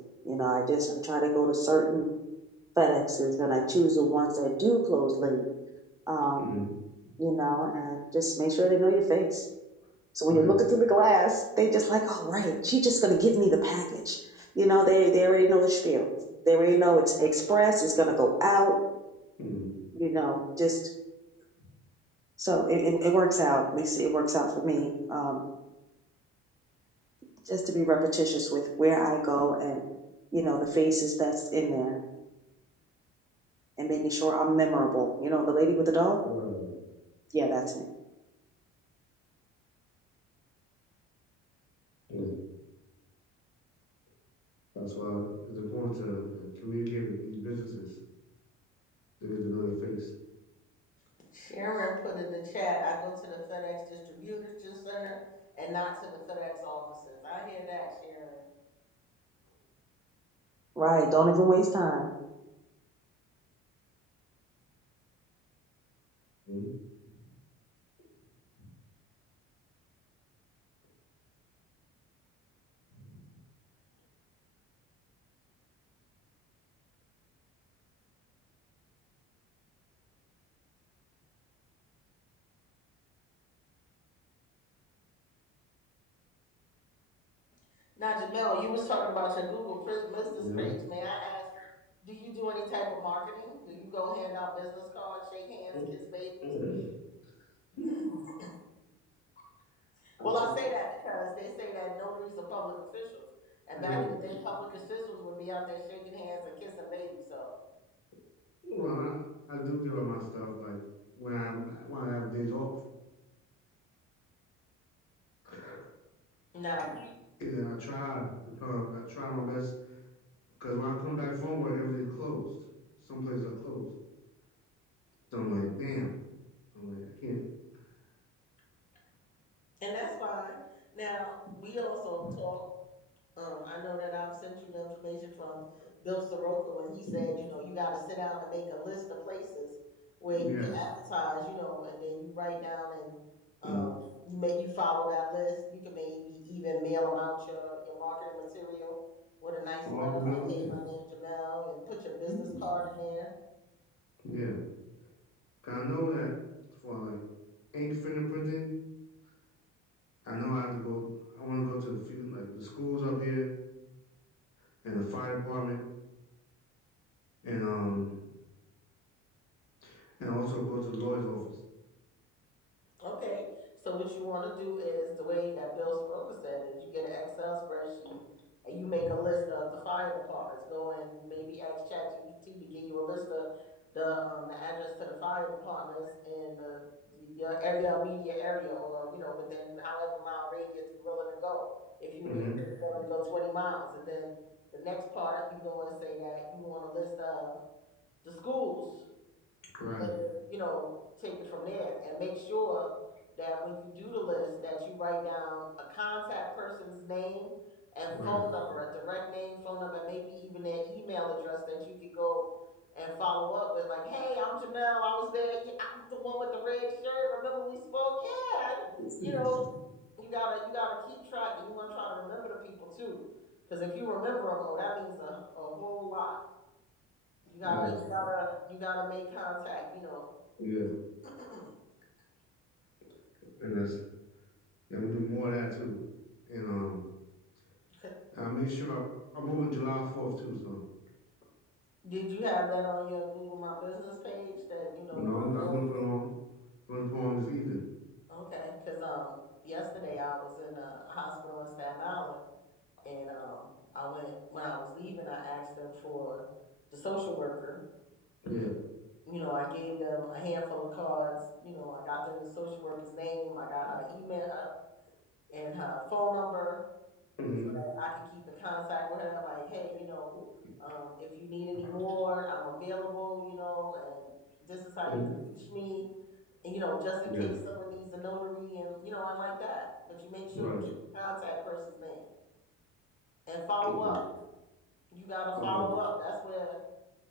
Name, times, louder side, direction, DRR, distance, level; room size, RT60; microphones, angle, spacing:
voice 1, 0.2-2.0 2.8-5.5 6.1-6.5 7.2-9.5 10.1-14.2 14.6-16.1 16.5-18.7 19.9-20.8 22.4-25.4 27.5-29.8 30.3-32.0 33.8-36.2 37.3-37.6 60.8-62.1, right 2 dB, 10° right, -1 dB, 0.3 m, -25 dB
voice 2, 6.4-6.7 10.3-10.6 19.4-19.8 36.2-36.8 42.1-42.4 44.7-48.0 49.2-50.1 66.5-66.7 68.6-68.7 72.9-73.2 90.4-90.7 95.7-95.8 96.4-96.9 97.2-97.3 97.7-98.2 100.2-100.3 103.7-104.2 108.6-110.8 111.2-112.7 115.4-115.9 117.4-119.7 120.6-122.4 123.0-123.9 125.3-126.1 126.7-127.4 132.2-132.4 137.1-137.2 140.3-140.7 143.6-143.9 149.9-150.8 152.2-152.7 154.2-154.6 155.6-156.3 156.8-157.2 157.7-158.7 160.2-161.1 161.3-163.5 164.8-165.8 167.4-168.1 169.8-171.5 192.2-192.6 199.8-200.1 208.1-208.4 219.2-219.3 227.6-227.9 230.6-230.9 233.6-234.0 234.9-236.1 236.5-237.0 238.3-239.0 239.3-240.8 245.2-246.3 246.9-247.8 258.4-258.7 263.8-263.9 267.4-267.7 271.8-271.9 275.1-275.3 277.2-277.5 280.5-280.8 283.9-284.1 285.6-285.9, left 1 dB, 60° left, -2 dB, 1.2 m, -35 dB
voice 3, 51.3-55.2 55.5-58.4 88.0-91.7 92.0-96.4 97.8-98.0 98.4-98.6 100.0-103.2 103.7-107.5 116.5-117.1 129.8-130.6 130.9-132.6 133.4-135.6 136.0-139.7 140.2-143.1 143.6-144.0 144.3-149.0 149.4-153.3 173.0-173.4 173.8-178.2 178.6-183.4 183.9-186.8 187.1-191.6 192.0-194.3 194.7-197.6 198.2-199.0 200.0-200.9 201.2-202.9 203.4-205.6 205.9-207.5 207.9-212.4 213.0-218.8 219.2-219.6 220.2-223.2 223.7-226.3 227.5-230.3 231.4-231.7 238.0-238.1 242.0-246.0 248.3-249.3 249.6-252.4 253.0-253.7 253.9-256.4 256.9-257.8 259.3-261.3 261.6-264.7 265.5-266.8 267.7-270.3 270.8-274.3 274.7-275.2 275.7-276.0 276.6-280.8 281.1-282.2 283.5-284.2 285.1-286.8, left 1 dB, 25° left, -1 dB, 0.9 m, -36 dB
2.7 x 2.6 x 3.0 m, 0.97 s
supercardioid pair, 80°, 29 cm